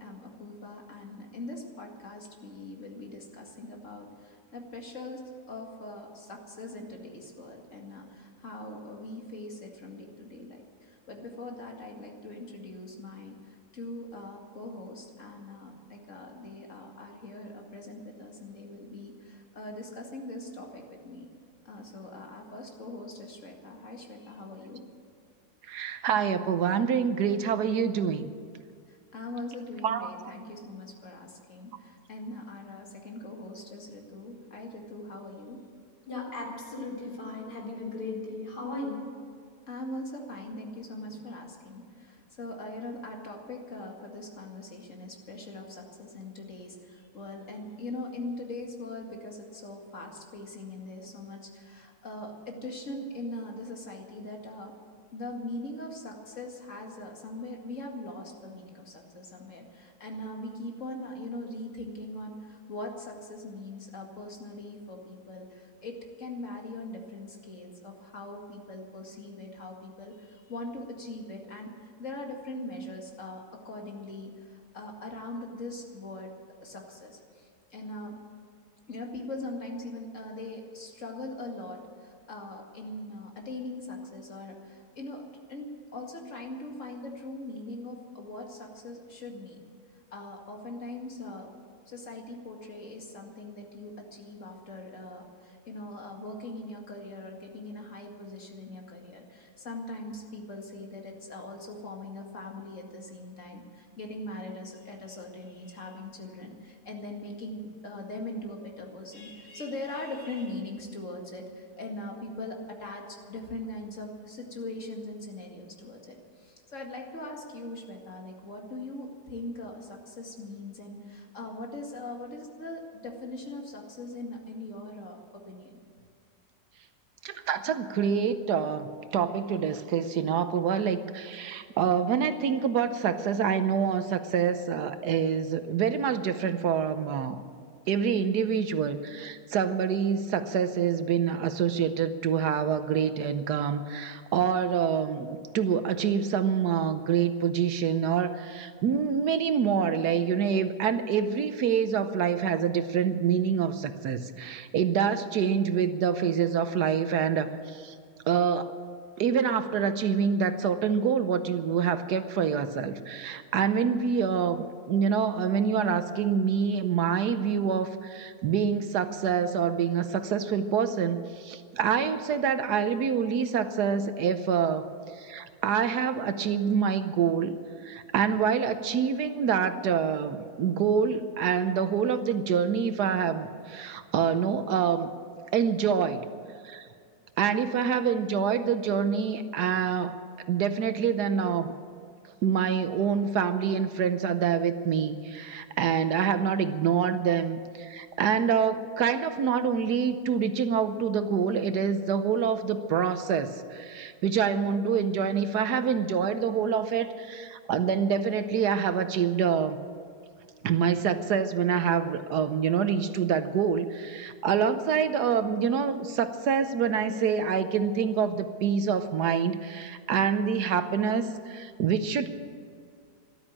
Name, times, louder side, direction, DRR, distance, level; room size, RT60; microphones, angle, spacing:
voice 1, 0.0-5.2 5.5-21.3 21.7-24.8 28.9-35.6 39.7-54.7 55.1-76.3 76.6-78.2 78.9-85.2 85.5-89.6 90.1-91.5 91.9-125.7, left 2 dB, 50° left, 1 dB, 2.5 m, -41 dB
voice 2, 25.7-28.3 29.8-30.1 127.2-137.4 137.9-157.9 158.3-158.7 159.2-174.8 175.2-177.6 177.8-185.1 185.5-186.3 186.6-186.9 187.4-190.1 190.5-191.7 192.4-209.8 210.6-222.4, right 7 dB, 75° right, 11 dB, 1.4 m, -26 dB
voice 3, 36.1-39.0, left 3 dB, 75° left, 0 dB, 3.9 m, -36 dB
13.5 x 12.5 x 8.8 m, 2.3 s
omnidirectional pair, 1.8 m